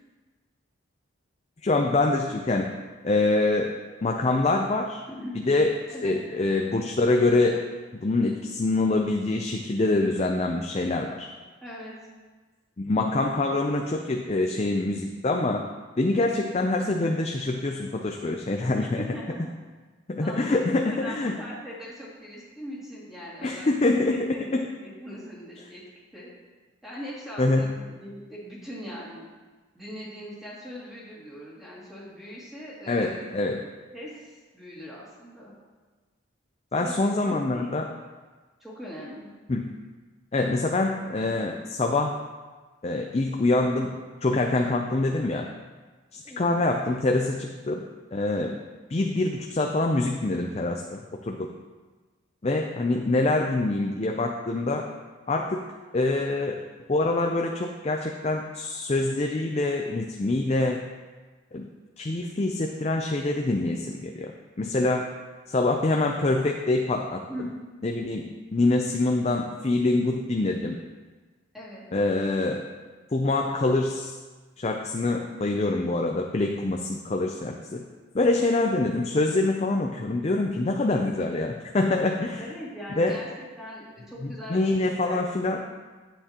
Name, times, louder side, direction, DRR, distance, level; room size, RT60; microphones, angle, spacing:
voice 1, 1.6-2.7 3.0-3.7 4.0-5.0 5.3-5.7 6.0-7.6 7.9-11.3 12.8-15.6 16.0-19.1 20.1-21.4 23.4-24.7 27.4-27.7 32.9-33.6 36.7-37.8 39.5-39.7 40.3-42.2 42.8-45.5 46.1-47.8 48.1-48.6 48.9-51.5 52.4-54.9 55.3-55.6 55.9-56.6 56.9-60.8 61.5-61.7 62.0-64.3 64.6-65.1 65.5-67.2 67.8-70.8 71.9-72.7 73.1-74.1 74.6-77.8 78.1-82.5 82.9-83.2 84.2-85.6, left 2 dB, 30° left, 2 dB, 0.4 m, -25 dB
voice 2, 5.1-6.1 11.6-11.9 18.7-19.4 20.2-25.8 26.1-26.3 26.8-29.3 29.7-33.4 33.9-35.5 36.8-37.7 38.6-39.3 46.2-46.5 52.7-53.1 67.3-67.6 71.5-71.8 82.4-84.6 85.1-85.2, equal, ahead, -9 dB, 2.4 m, -41 dB
9.7 x 8.8 x 2.9 m, 1.3 s
head